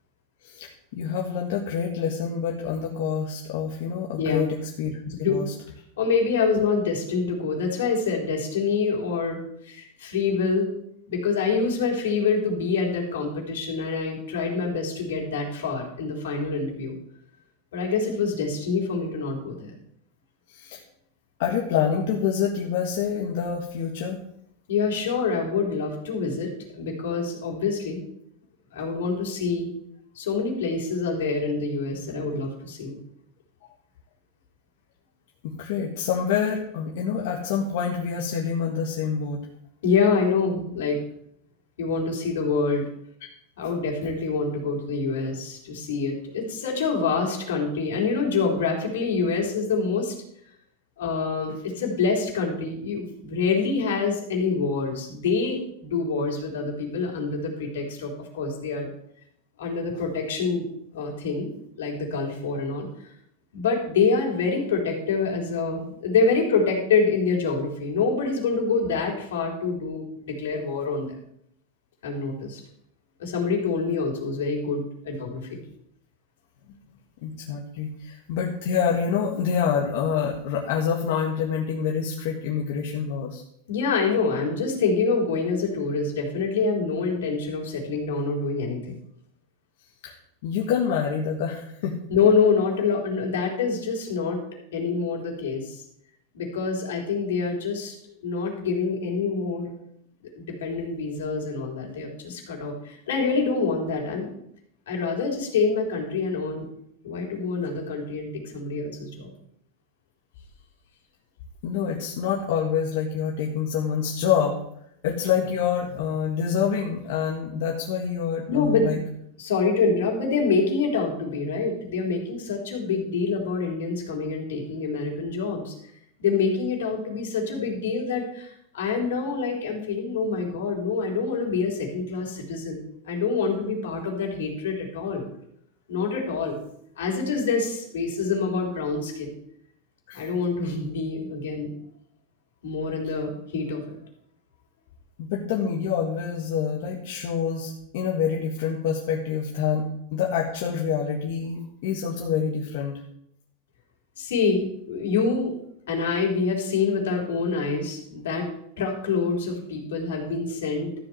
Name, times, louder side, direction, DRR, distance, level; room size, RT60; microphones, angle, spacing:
voice 1, 0.4-5.5 20.5-20.8 21.4-24.2 33.6-33.7 35.4-39.4 77.2-83.4 90.0-90.1 90.4-92.0 111.6-114.6 115.0-119.0 140.1-140.2 145.2-149.8 150.1-153.0, left 7 dB, 65° left, -1 dB, 1.8 m, -27 dB
voice 2, 6.0-10.7 11.1-17.0 17.7-19.7 24.7-28.0 28.7-29.7 30.2-33.0 39.8-41.0 41.8-42.8 43.6-50.1 51.0-58.9 59.6-60.7 60.9-61.5 61.8-62.9 63.5-71.1 72.0-72.6 73.2-75.6 83.7-89.0 92.1-94.4 94.7-95.8 96.3-99.7 100.4-104.3 104.9-106.7 107.0-109.3 118.5-119.0 119.4-125.7 126.2-135.2 135.9-136.6 137.0-139.4 140.1-141.7 142.6-144.0 154.2-155.5 155.9-158.5 158.8-160.9, left 4 dB, 90° left, 0 dB, 3.7 m, -26 dB
13.5 x 5.0 x 7.7 m, 0.72 s
supercardioid pair, 140°, 0 cm